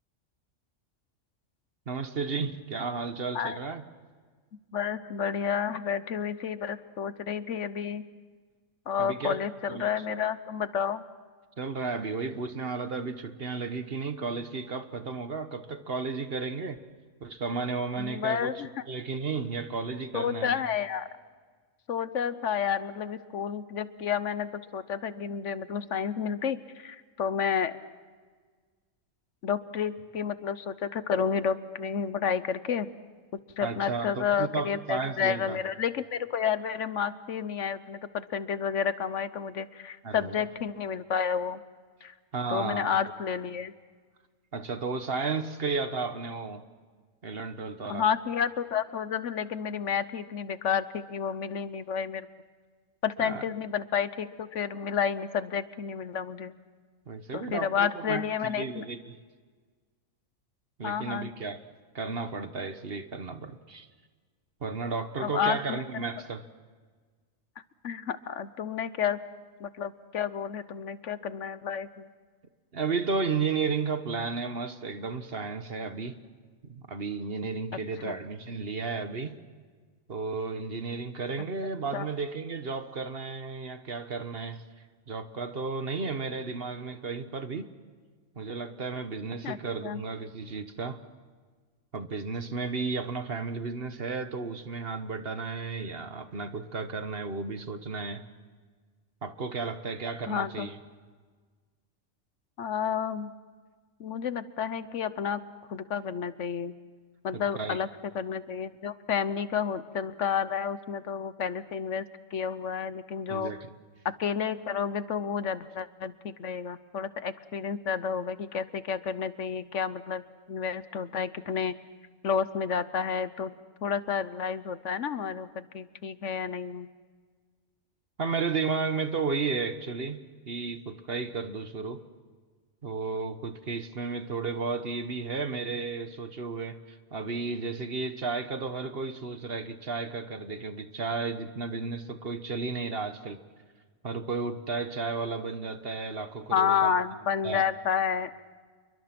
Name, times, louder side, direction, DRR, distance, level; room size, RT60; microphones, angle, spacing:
voice 1, 1.9-3.8 9.0-9.4 9.7-9.9 11.6-16.8 17.2-18.5 18.9-20.6 33.6-35.6 40.0-40.4 42.3-42.9 44.5-46.6 47.2-48.0 53.2-53.4 57.1-59.2 60.8-61.6 61.9-63.9 64.6-66.4 72.7-76.2 76.6-79.4 80.1-84.6 85.1-87.7 88.4-91.0 91.9-98.2 99.2-100.8 107.3-107.8 113.3-113.7 128.2-132.0 132.8-143.4 144.0-146.9 147.4-147.7, right 4 dB, 50° right, 10 dB, 1.4 m, -33 dB
voice 2, 4.7-8.0 8.9-11.0 18.0-18.8 20.1-21.1 21.9-27.7 29.4-32.9 33.6-41.6 42.0-42.1 42.5-43.7 47.9-52.3 53.0-56.5 57.3-58.8 60.8-61.3 65.2-66.0 67.8-69.2 69.6-72.1 77.7-77.8 78.0-78.2 81.6-82.1 89.4-90.0 100.3-100.7 102.6-103.3 104.0-105.4 105.7-106.7 107.2-107.9 108.1-112.1 112.3-113.5 114.0-121.7 122.2-123.5 123.8-126.9 146.5-148.3, left 7 dB, 65° left, 14 dB, 1.2 m, -30 dB
28.5 x 23.0 x 6.0 m, 1.5 s
omnidirectional pair, 1.4 m